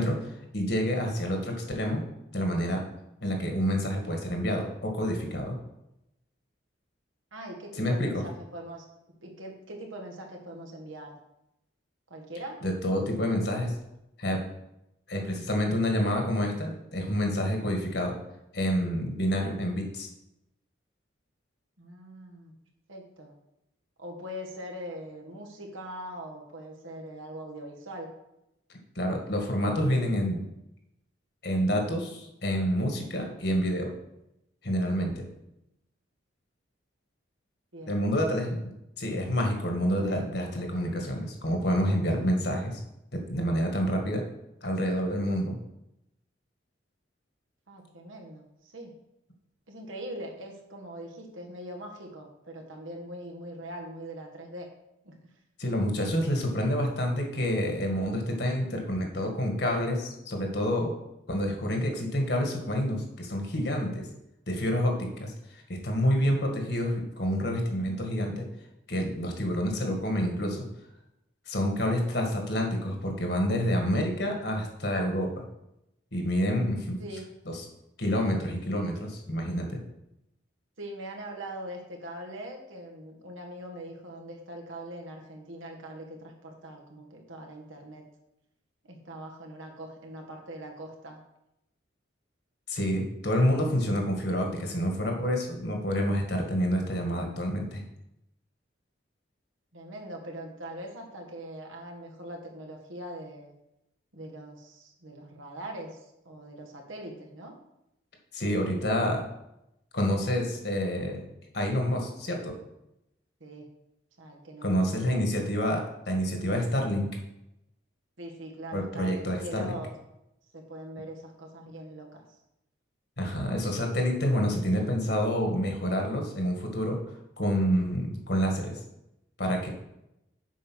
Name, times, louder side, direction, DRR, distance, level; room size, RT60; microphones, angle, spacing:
voice 1, 0.0-2.0 2.3-2.8 3.2-5.6 7.8-8.1 12.6-13.7 14.2-14.4 15.1-18.1 18.5-20.1 29.0-30.4 31.4-33.9 34.6-35.3 37.9-38.6 39.0-42.8 43.1-44.2 44.6-45.6 55.6-60.9 61.3-64.1 64.5-68.5 68.9-70.6 71.5-75.4 76.1-77.0 77.5-77.6 78.0-79.8 92.7-97.8 108.3-109.2 109.9-111.2 111.5-112.5 114.6-117.1 118.7-119.7 123.2-127.0 127.4-128.8 129.4-129.7, equal, 55° left, 2 dB, 1.8 m, -28 dB
voice 2, 7.3-8.9 9.2-11.1 12.1-12.6 21.8-22.5 22.9-23.3 24.0-28.1 37.7-38.1 47.7-48.9 49.7-54.7 55.1-55.2 77.0-77.3 80.8-88.0 88.8-91.2 99.7-103.6 104.1-107.5 113.4-113.7 114.2-115.2 118.2-119.9 120.5-122.2, right 1 dB, 85° right, 1 dB, 1.8 m, -42 dB
7.4 x 5.4 x 6.3 m, 0.86 s
head